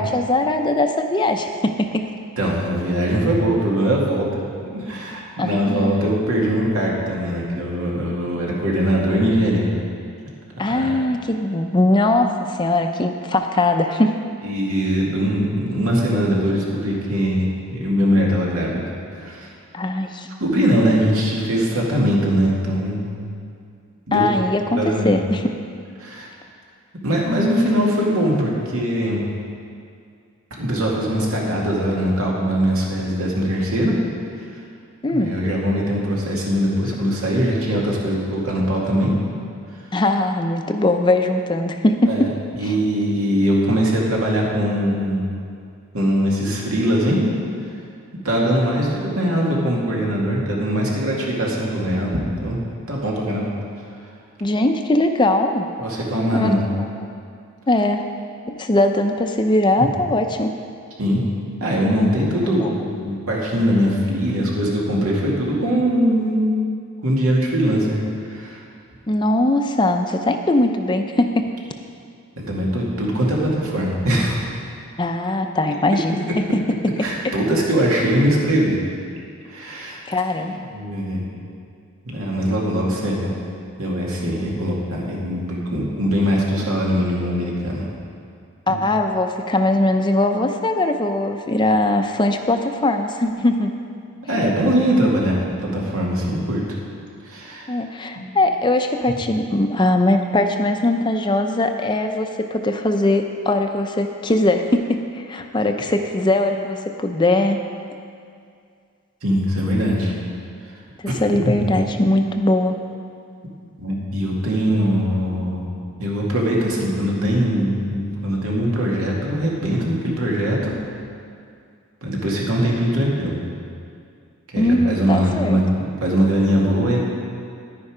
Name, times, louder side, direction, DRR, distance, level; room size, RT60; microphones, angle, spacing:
voice 1, 0.0-2.1 5.4-6.1 10.6-14.2 19.7-20.3 24.1-25.6 35.0-35.3 39.9-42.1 42.6-42.8 54.4-55.7 56.3-56.6 57.7-58.1 58.5-60.5 62.4-62.7 69.1-71.5 75.0-77.1 80.1-80.6 88.7-93.7 97.7-107.6 111.0-112.8 124.6-125.6, left 1 dB, 20° left, 6 dB, 0.5 m, -20 dB
voice 2, 2.4-4.4 4.7-9.7 10.7-10.9 14.4-19.5 20.4-23.3 24.1-24.3 24.8-25.2 26.0-26.3 27.0-29.2 30.5-33.9 34.4-34.6 35.1-39.1 42.1-42.2 42.5-45.3 45.9-47.3 48.2-52.6 52.9-53.5 55.8-56.6 59.8-59.9 61.0-61.2 61.6-66.4 67.0-68.6 72.5-74.4 76.3-76.4 77.0-78.8 79.4-80.0 80.7-81.2 82.0-83.3 83.8-87.9 88.7-88.8 94.2-95.4 95.7-96.6 97.2-97.7 98.1-98.2 109.2-110.1 111.1-111.6 113.8-115.7 116.0-120.8 122.0-123.3 124.5-127.0, equal, 85° right, -3 dB, 2.2 m, -21 dB
10.5 x 9.8 x 4.9 m, 2.3 s
head